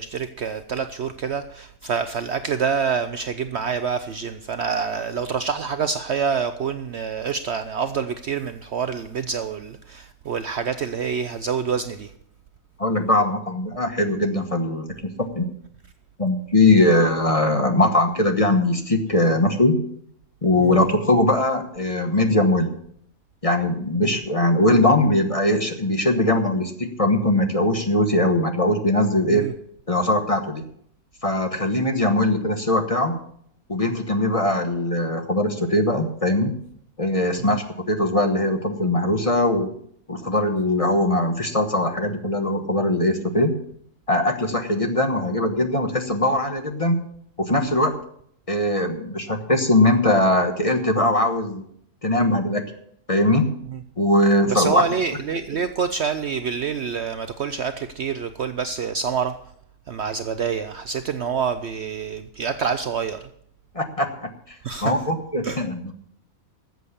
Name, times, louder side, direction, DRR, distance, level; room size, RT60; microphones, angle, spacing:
voice 1, 0.0-12.1 20.6-20.8 24.0-24.2 29.3-29.5 37.4-37.6 47.5-47.7 54.5-59.4 59.9-63.3 64.6-64.9 65.4-65.6, right 6 dB, 60° right, 10 dB, 0.8 m, -27 dB
voice 2, 12.8-15.4 16.2-19.8 20.4-22.8 23.4-29.4 29.9-30.6 31.2-33.2 33.7-36.5 37.0-39.7 40.1-43.5 44.1-47.0 47.4-47.9 48.5-51.6 52.0-52.6 53.1-53.5 54.0-54.8 63.7-64.6 64.8-65.9, left 1 dB, 25° left, 5 dB, 1.2 m, -21 dB
14.0 x 7.8 x 6.8 m, 0.68 s
omnidirectional pair, 1.6 m